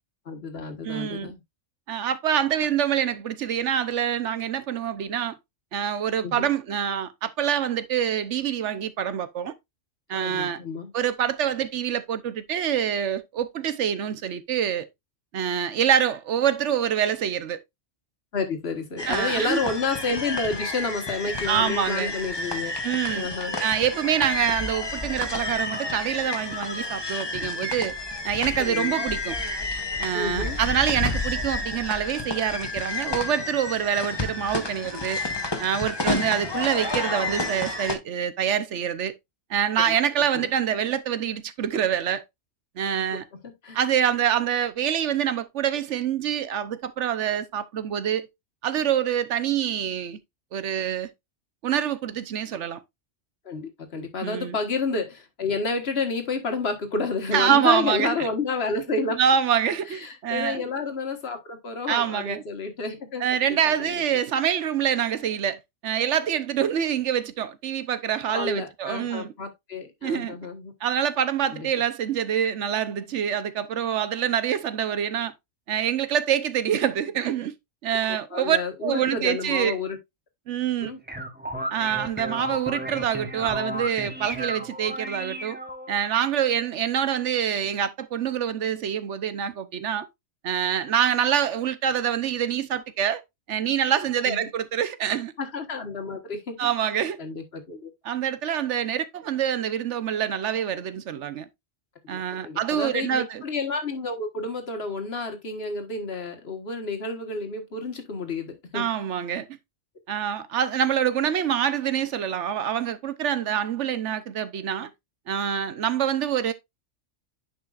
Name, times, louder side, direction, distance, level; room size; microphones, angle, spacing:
voice 1, 0.3-1.4 6.2-6.5 10.1-10.9 18.3-22.7 23.1-23.6 28.6-28.9 30.1-30.6 39.8-39.9 40.3-40.5 43.0-43.2 43.6-43.8 53.5-59.2 59.9-63.3 63.7-64.0 68.3-70.7 71.5-71.7 78.1-80.0 80.8-81.0 94.3-94.5 95.4-96.7 97.2-97.9 102.1-108.9, left 4 dB, 55° left, 1.7 m, -30 dB
voice 2, 0.8-1.3 1.9-5.4 5.7-9.5 10.1-10.6 10.9-14.9 15.3-17.6 19.1-19.6 21.5-22.1 22.8-23.3 23.6-27.9 28.2-29.4 30.0-35.2 35.6-39.1 39.5-42.2 42.8-43.2 43.7-48.3 48.6-50.2 50.5-51.1 51.6-52.8 54.2-54.6 57.3-58.3 59.2-60.6 61.9-62.4 63.2-69.3 70.0-70.4 70.8-75.3 75.7-77.5 77.8-79.8 80.5-80.9 81.7-85.6 85.9-90.1 90.4-93.2 93.5-95.3 96.6-97.2 98.0-101.5 102.1-103.4 108.7-109.5 110.1-114.9 115.3-116.5, right 9 dB, 70° right, 1.1 m, -26 dB
sound 1, 19.0-38.0, left 2 dB, 20° left, 1.1 m, -30 dB
sound 2, 80.8-86.1, equal, 10° right, 0.9 m, -34 dB
9.9 x 5.2 x 2.4 m
omnidirectional pair, 1.3 m